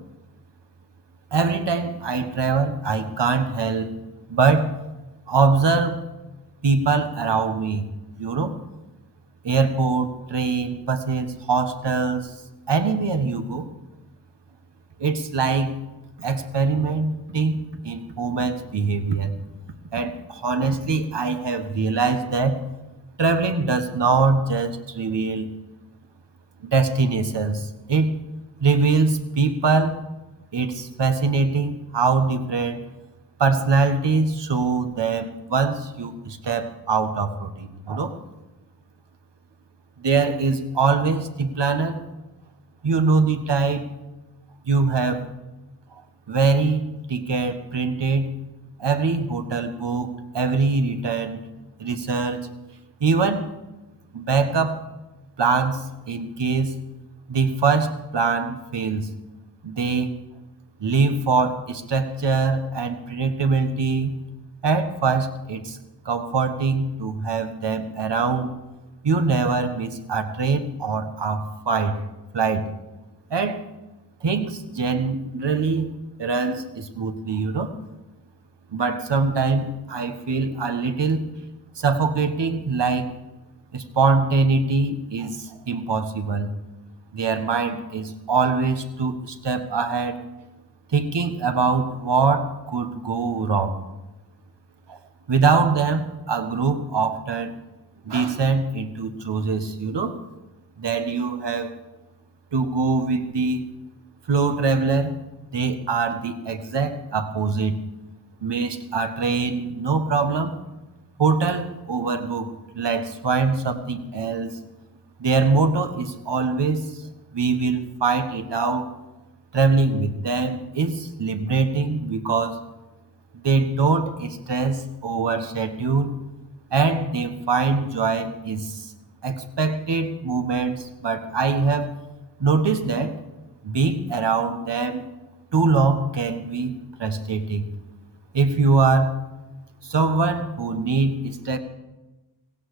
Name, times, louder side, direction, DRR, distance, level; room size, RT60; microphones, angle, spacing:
voice 1, 1.3-3.9 4.3-4.7 5.3-6.0 6.6-7.9 8.2-8.5 9.4-12.3 12.7-13.7 15.0-15.7 16.2-19.3 19.9-22.6 23.2-25.5 26.6-28.1 28.6-30.0 30.5-32.8 33.4-38.2 40.0-42.0 42.8-43.9 44.7-45.3 45.9-46.0 46.3-48.3 48.8-51.4 51.8-52.5 53.0-53.5 54.1-54.8 55.4-56.7 57.3-59.1 59.6-60.1 60.8-64.2 64.6-65.8 66.0-68.5 69.0-72.0 72.3-72.7 73.3-73.6 74.2-75.9 76.2-77.7 78.7-81.3 81.7-83.1 83.7-86.5 87.1-90.2 90.9-93.8 94.9-95.0 95.3-97.5 98.0-100.2 100.8-101.7 102.5-103.6 104.3-105.2 105.5-107.8 108.4-110.6 111.2-114.6 115.2-117.0 117.3-118.9 119.5-122.6 123.3-126.1 126.7-128.9 129.2-131.9 132.4-133.2 133.6-135.0 135.5-136.7 137.0-137.6 138.3-139.2 139.8-141.6, right 4 dB, 80° right, 7 dB, 1.5 m, -23 dB
17.0 x 16.0 x 5.0 m, 1.1 s
cardioid pair, 55°, 42 cm